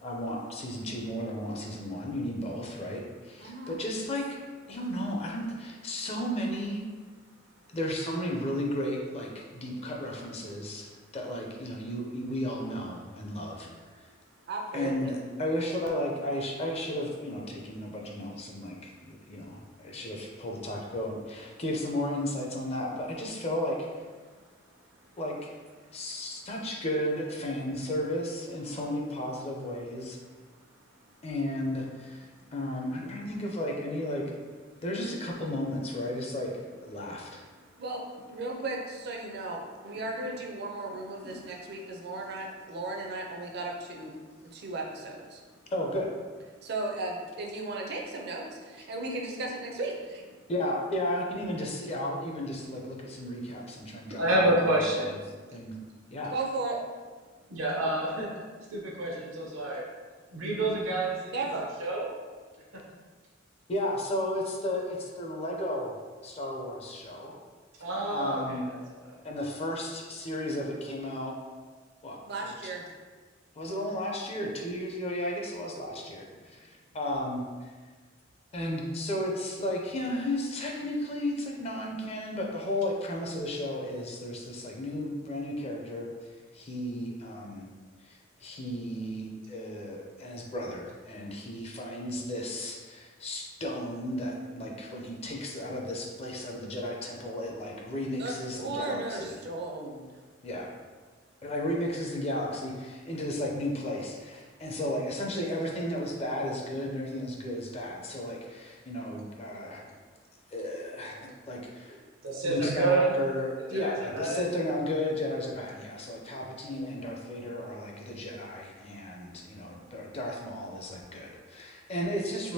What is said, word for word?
I want season two more than I want season one. You need both, right? But just like, you know, I don't, so many, there's so many really great, like, deep cut references that, like, you know, you, we all know and love. And I wish that I, like, I, sh I should have, you know, taken a bunch of notes and, like, you know, I should have pulled the Takako and gave some more insights on that. But I just feel like, like, such good fan service in so many positive ways. And um, I'm trying to think of, like, any, like, there's just a couple moments where I just, like, laughed. Well, real quick, so you know, we are going to do one more room of this next week because Lauren and I, Lauren and I only got up to two episodes. Oh, good. So uh, if you want to take some notes, and we can discuss it next week. Yeah, yeah, I can even just, yeah, I'll even just like look at some recaps and try and I have a question. Thing. Yeah. Go for it. Yeah, uh, stupid question, I'm so sorry. Rebuild the Galaxy yeah. show? Yeah, so it's the, it's the Lego Star Wars show. Oh, um, okay. And the first series of it came out, what? Last year. Was it only last year? Two years ago? Yeah, I guess it was last year. Um, and so it's like, you know, it's technically it's like non-canon, but the whole like premise of the show is there's this like new, brand new character. He, um, he uh, and his brother, and he finds this stone that, like, when he takes it out of this place, out of the Jedi Temple, it like remixes the, the galaxy. Stone. Yeah. It like remixes the galaxy into this like new place. And so like essentially everything that was bad is good and everything that's good is bad. So like, you know, uh, uh, like the Sith are good. Yeah, the Sith are not good, Jedi's are bad. Yeah, so like Palpatine and Darth Vader are like the Jedi, and you know, Darth Maul is like good. And it's just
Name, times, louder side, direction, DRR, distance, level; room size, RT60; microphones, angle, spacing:
voice 1, 0.0-4.4 4.7-6.8 7.7-13.7 14.7-24.0 25.2-25.4 25.9-30.2 31.2-34.3 34.8-36.5 36.8-37.4 45.7-46.1 50.5-55.1 55.5-55.8 56.1-56.3 63.7-67.4 68.1-68.7 69.2-71.3 72.0-72.7 73.6-76.7 76.9-77.7 78.5-86.1 86.5-87.7 88.0-99.4 100.4-100.7 101.4-109.9 110.5-112.0 112.4-122.5, left 1 dB, 30° left, -1 dB, 0.5 m, -34 dB
voice 2, 3.4-3.8 14.5-15.1 37.8-38.0 38.3-45.4 46.6-50.2 56.3-56.8 61.3-61.7 72.2-72.9 98.2-100.1, right 2 dB, 55° right, 1 dB, 0.5 m, -35 dB
voice 3, 54.2-55.2 57.5-58.3 58.7-59.8 60.3-61.4 61.8-62.0 67.8-68.8 112.2-113.1 113.7-114.7 116.7-116.8, right 2 dB, 85° right, -2 dB, 0.8 m, -28 dB
3.6 x 2.9 x 2.7 m, 1.4 s
head